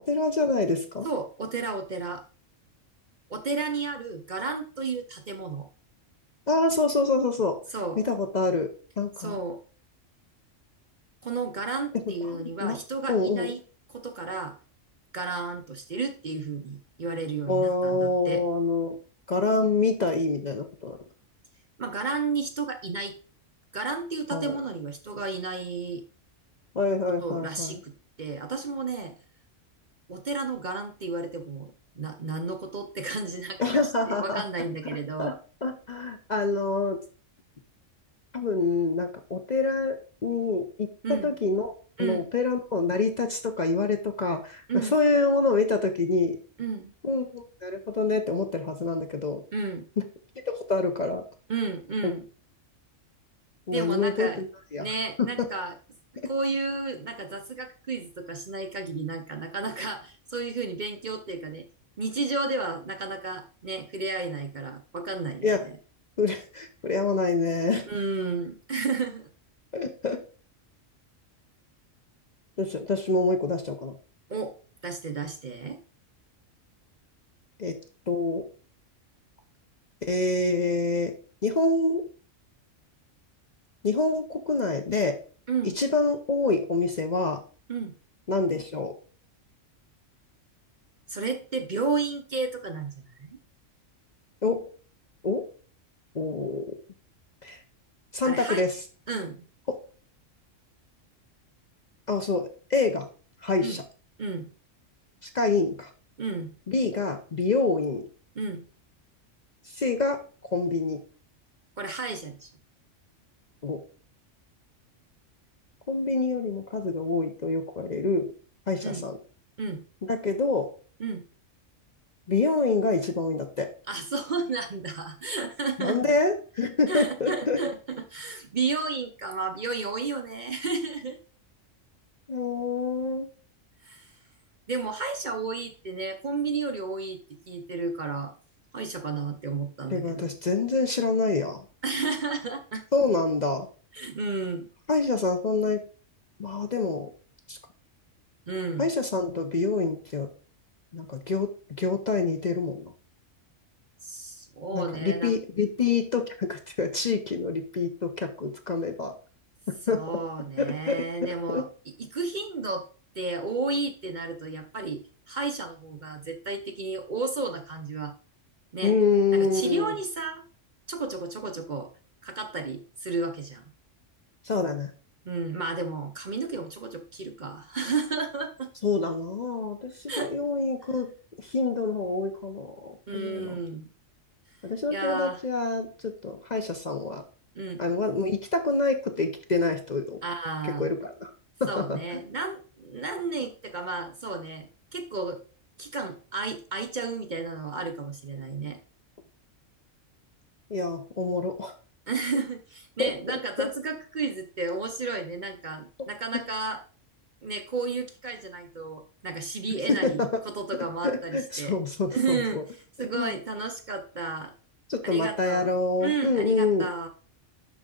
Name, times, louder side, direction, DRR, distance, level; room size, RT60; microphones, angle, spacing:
voice 1, 0.1-1.1 6.5-7.6 8.0-8.7 9.0-9.4 11.9-12.0 12.3-12.8 13.1-13.5 17.5-19.0 19.3-21.0 24.3-24.6 26.7-27.8 33.6-34.4 35.2-35.3 35.6-37.0 38.3-41.7 42.0-44.6 44.9-46.4 47.0-49.4 50.5-51.2 52.0-52.1 53.7-54.5 54.7-54.9 55.2-55.3 65.4-65.6 66.2-67.9 69.7-70.2 72.6-74.0 77.6-77.8 78.1-78.5 80.0-81.1 81.4-82.0 83.8-85.2 85.8-87.4 88.3-88.9 94.4-94.7 95.2-95.5 96.1-96.8 97.4-97.6 98.1-98.7 99.7-99.8 102.1-103.1 103.4-103.8 105.2-105.9 106.7-108.1 109.7-110.2 110.5-111.0 113.6-113.8 115.9-118.3 118.7-119.1 120.1-120.7 122.3-123.7 125.8-127.6 132.3-133.3 139.9-141.6 142.9-143.7 144.9-145.8 146.4-147.1 147.5-147.6 148.8-150.3 150.9-151.5 151.8-152.9 154.7-159.1 159.9-160.0 160.6-161.0 161.5-161.6 168.8-169.9 174.4-174.9 178.8-181.1 181.4-183.5 184.6-187.2 187.8-190.2 190.6-191.3 191.6-192.0 200.7-201.7 203.0-203.7 209.9-210.3 211.0-212.6 213.1-213.3 214.9-216.9, left 3 dB, 40° left, 6 dB, 0.7 m, -26 dB
voice 2, 1.0-2.2 3.3-5.7 7.7-8.0 9.2-9.6 11.2-13.6 13.9-14.6 15.1-18.4 21.8-23.1 23.7-26.0 27.2-27.9 28.2-29.1 30.1-35.4 41.0-41.3 42.0-42.3 44.7-45.0 46.6-46.9 49.5-49.9 51.5-52.2 53.7-54.4 54.8-55.7 56.3-61.6 62.0-65.7 67.9-69.3 74.3-74.5 74.8-75.8 85.5-85.8 87.7-87.9 91.1-93.4 98.2-98.6 99.1-99.4 103.6-103.8 104.2-104.5 106.2-106.5 108.4-108.6 111.8-112.5 118.8-119.0 119.6-119.8 121.0-121.2 123.9-126.1 126.9-131.2 133.8-134.1 134.7-137.2 137.5-138.3 138.7-140.3 141.8-142.8 143.9-144.7 148.5-148.9 154.0-155.3 159.9-161.7 162.0-162.8 163.1-165.0 165.3-168.1 168.7-168.9 169.3-170.4 170.9-171.9 172.2-173.6 175.2-178.7 180.1-180.3 183.1-183.9 184.9-185.4 187.5-187.8 190.2-190.9 191.7-195.4 195.8-198.8 202.1-206.8 207.4-211.8 212.1-212.6 213.0-214.5 215.0-215.7 216.0-217.1, right 4 dB, 45° right, 5 dB, 0.8 m, -32 dB
11.0 x 4.0 x 3.8 m, 0.40 s
omnidirectional pair, 1.3 m